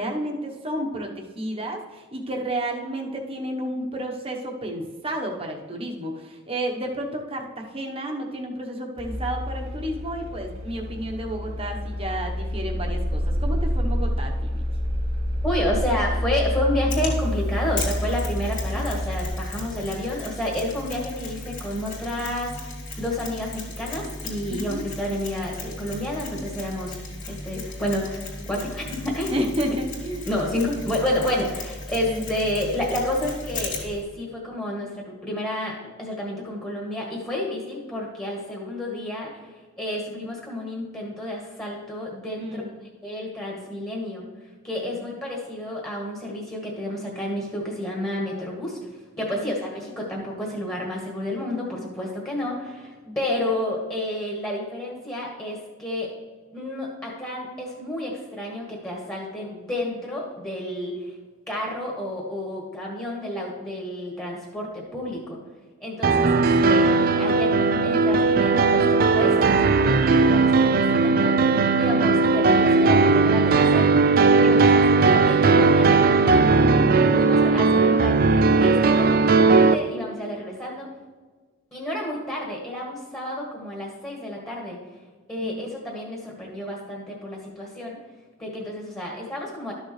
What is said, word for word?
realmente son protegidas y que realmente tienen un proceso pensado para el turismo. Eh, de pronto Cartagena no tiene un proceso pensado para el turismo y pues mi opinión de Bogotá sí ya difiere en varias cosas. ¿Cómo te fue en Bogotá a ti, Vicky? Uy, o sea, fue, fue un viaje complicado, o sea, fue la primera parada, o sea, bajamos del avión, o sea, él fue un viaje que hice con otras dos amigas mexicanas y íbamos a visitar una amiga colombiana, entonces éramos, este, bueno, cuatro, no, cinco, bueno, bueno, este, la, la cosa es que eh, sí fue como nuestro primer acercamiento con Colombia y fue difícil porque al segundo día eh, sufrimos como un intento de asalto dentro del Transmilenio, que es muy parecido a un servicio que tenemos acá en México que se llama Metrobús, que pues sí, o sea, México tampoco es el lugar más seguro del mundo, por supuesto que no, pero eh, la diferencia es que no, acá es muy extraño que te asalten dentro del carro o, o camión de la, del transporte público. Entonces, eh, había en las era un sábado como a las seis de la tarde. Eh, eso también me sorprendió bastante por la situación de que entonces, o sea, estábamos como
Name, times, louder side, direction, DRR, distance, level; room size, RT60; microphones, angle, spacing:
voice 1, 0.0-14.6 18.7-18.8 24.5-24.9 29.3-30.3 32.1-32.2 42.4-42.8 44.8-44.9 49.3-49.5 53.0-53.2 76.4-77.6 85.4-85.6, right 1 dB, 25° right, 2 dB, 1.0 m, -31 dB
sound 1, 9.0-19.3, equal, 90° right, 2.3 m, -28 dB
voice 2, 15.4-27.0 27.2-29.4 30.2-42.6 43.0-44.2 44.6-48.9 49.2-56.1 56.5-61.2 61.5-65.4 65.8-71.4 71.8-73.9 74.4-76.4 77.1-80.9 81.7-84.8 85.3-88.0 88.4-89.7, left 1 dB, 15° left, -3 dB, 1.5 m, -30 dB
Mechanisms, 16.9-34.0, left 2 dB, 35° left, 2.5 m, -36 dB
sound 2, 66.0-79.7, right 4 dB, 45° right, 0.4 m, -18 dB
12.5 x 6.4 x 3.2 m, 1.4 s
head